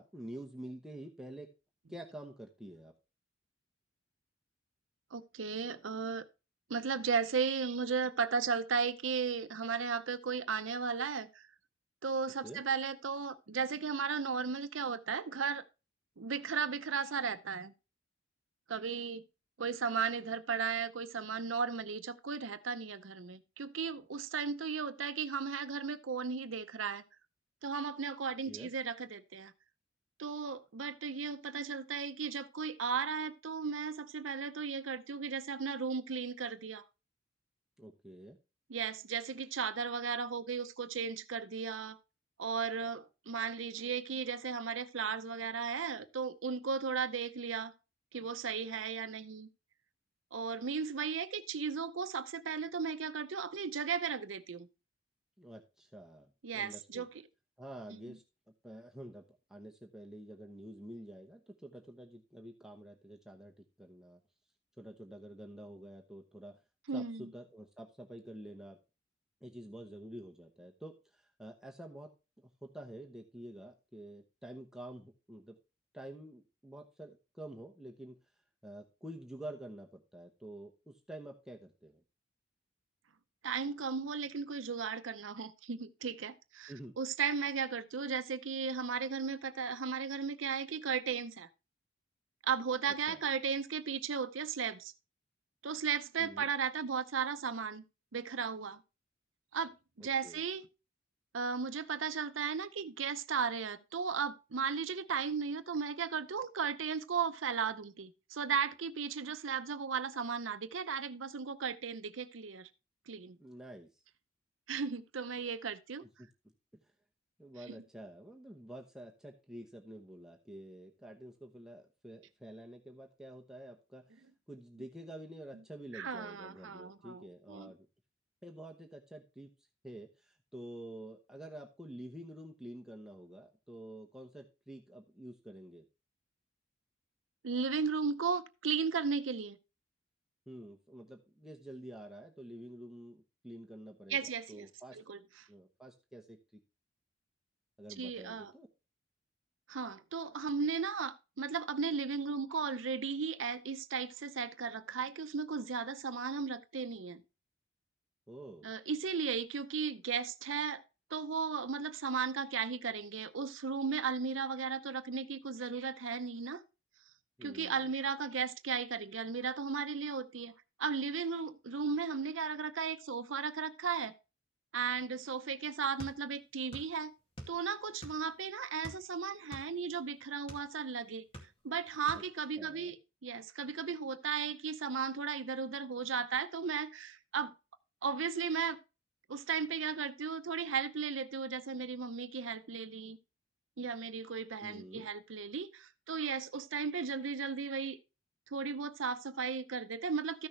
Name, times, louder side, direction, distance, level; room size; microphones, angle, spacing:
voice 1, 0.0-1.5 1.9-2.9 12.4-12.6 28.4-28.7 37.8-38.4 55.4-57.1 57.6-58.2 58.6-59.2 59.5-64.2 64.8-66.6 66.9-68.8 69.4-72.1 72.4-75.5 75.9-78.1 78.6-82.0 86.7-86.9 93.1-93.2 96.2-96.5 100.2-100.4 113.4-113.9 116.0-116.3 117.4-124.0 124.5-127.8 128.4-129.5 129.8-135.8 140.5-145.0 145.5-146.6 147.8-148.7 158.3-158.7 167.4-167.9 182.1-182.2 182.6-182.9 194.6-195.1, right 1 dB, 5° right, 1.0 m, -49 dB
voice 2, 5.1-6.2 6.7-11.5 12.0-15.6 16.2-17.7 18.7-19.2 19.6-27.0 27.6-29.5 30.2-36.8 38.7-42.0 42.4-47.7 48.1-49.5 50.3-54.7 56.4-57.1 57.9-58.2 66.9-67.3 83.4-91.5 92.4-94.9 95.6-97.8 98.1-98.8 99.5-99.7 100.0-100.7 101.3-112.7 113.1-113.4 114.7-116.0 117.7-117.8 125.9-127.7 137.4-139.6 144.1-144.7 144.9-145.5 148.0-148.5 149.7-157.2 158.6-160.8 161.1-166.6 167.4-170.5 170.8-174.1 174.7-177.1 177.5-181.2 181.6-183.0 183.2-187.5 188.0-188.8 189.3-193.2 193.8-198.0 198.5-200.5, right 6 dB, 80° right, 0.7 m, -35 dB
sound 1, 176.0-176.9 177.2-178.3 178.8-180.7 181.1-181.8 182.1-182.3, equal, 30° left, 2.2 m, -48 dB
14.0 x 6.4 x 3.2 m
head